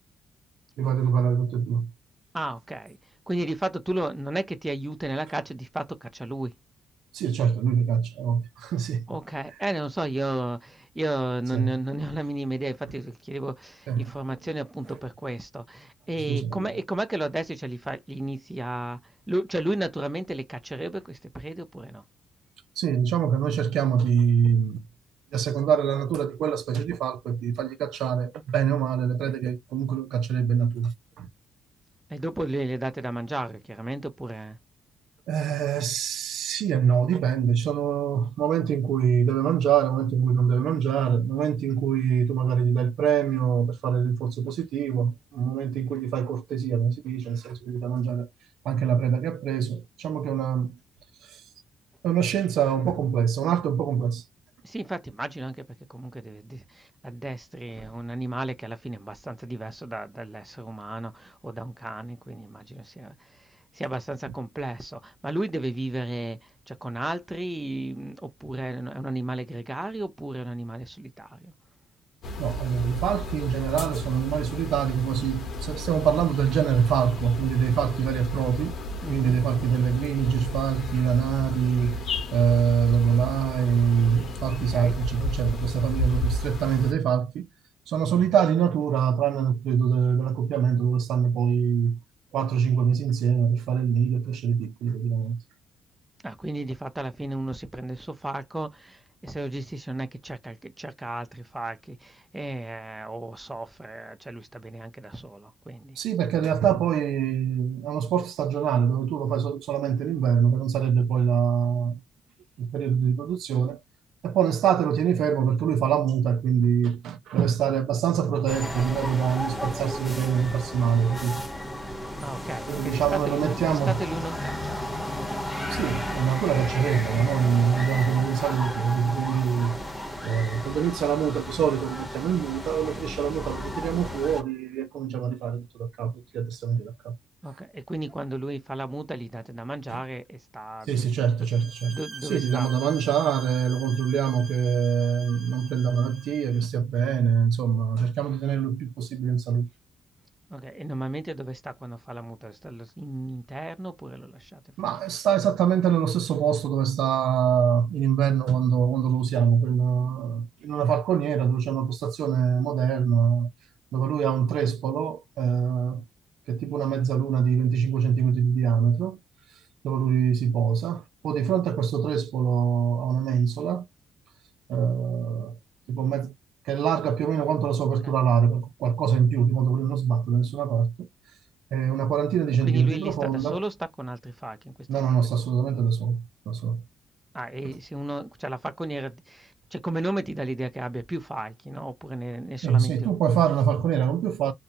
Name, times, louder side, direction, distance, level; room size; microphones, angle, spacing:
voice 1, 0.8-1.9 7.1-9.0 11.5-11.7 13.9-14.0 16.3-16.7 22.8-24.8 25.3-31.3 35.3-48.3 48.6-50.7 51.3-51.4 52.0-54.2 72.4-78.8 79.1-82.0 82.3-87.5 87.9-92.0 92.3-95.4 106.0-112.0 112.6-113.8 114.2-121.5 122.7-124.0 125.7-129.8 130.2-137.2 139.9-140.0 140.9-149.7 154.8-163.5 163.9-166.0 166.5-169.2 169.8-173.8 174.7-175.6 175.9-176.3 176.7-181.1 181.7-183.6 184.9-186.8 187.6-187.8 192.6-194.5, right 8 dB, 80° right, 0.4 m, -24 dB
voice 2, 2.3-3.0 3.3-6.5 9.1-19.0 19.3-22.0 32.1-34.6 54.6-63.1 63.7-66.4 66.7-71.5 79.0-79.4 84.7-85.0 96.2-106.0 122.2-124.8 137.4-141.1 141.9-142.7 150.5-154.9 178.0-178.1 182.6-184.7 187.3-193.1, right 1 dB, 10° right, 0.5 m, -33 dB
sound 1, 72.2-86.9, left 1 dB, 60° left, 0.9 m, -33 dB
sound 2, 118.5-134.4, left 1 dB, 10° left, 1.0 m, -33 dB
sound 3, 141.4-146.7, right 3 dB, 55° right, 1.0 m, -44 dB
2.6 x 2.1 x 2.7 m
cardioid pair, 90°, 0 cm